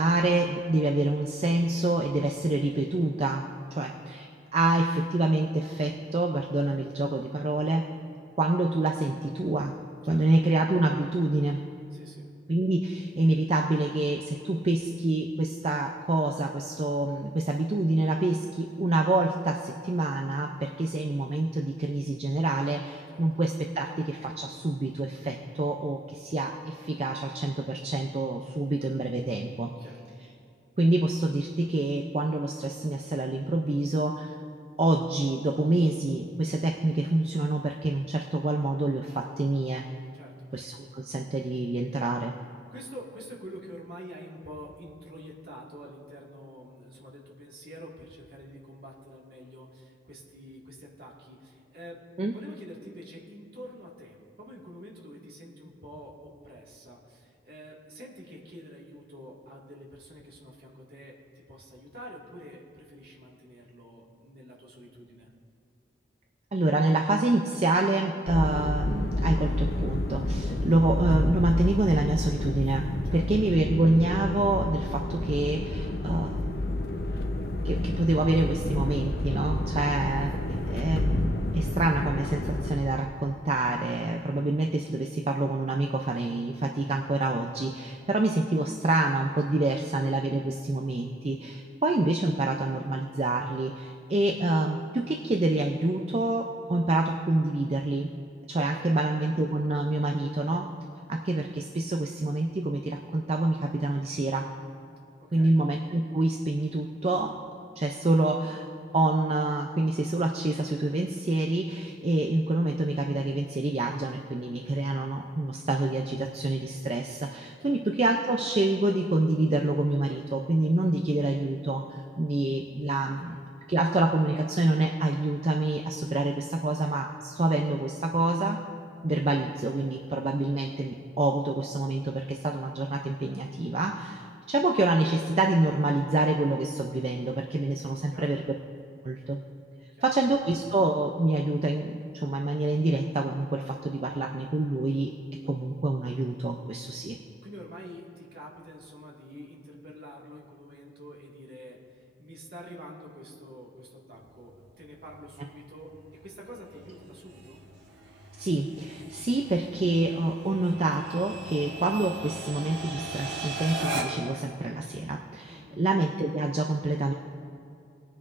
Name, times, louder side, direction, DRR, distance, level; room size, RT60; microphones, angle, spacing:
voice 1, 0.0-3.4 3.7-7.9 8.4-9.7 10.1-11.6 12.5-29.7 30.8-34.4 34.8-39.9 40.5-42.3 52.2-52.3 66.5-76.6 77.6-80.3 80.7-98.1 98.5-100.7 101.1-104.5 105.3-107.4 107.8-108.7 108.9-123.4 123.7-128.6 129.0-138.4 139.0-139.4 140.0-145.1 145.4-147.2 158.4-167.1, right 2 dB, 35° right, 3 dB, 0.4 m, -27 dB
voice 2, 11.9-12.3 23.1-23.3 29.8-30.1 40.1-40.7 42.7-52.0 52.3-61.2 61.5-65.3 73.0-73.2 79.6-79.9 89.6-89.7 98.5-99.1 105.2-105.6 117.6-117.8 123.2-123.4 138.1-138.3 139.9-140.1 147.4-155.9 156.2-157.6 165.5-165.8, equal, 55° right, -2 dB, 1.9 m, -47 dB
sound 1, 68.3-82.8, left 1 dB, 60° left, 0.7 m, -29 dB
sound 2, 154.1-164.4, right 2 dB, 80° right, 1.3 m, -39 dB
19.5 x 9.7 x 2.5 m, 2.6 s
head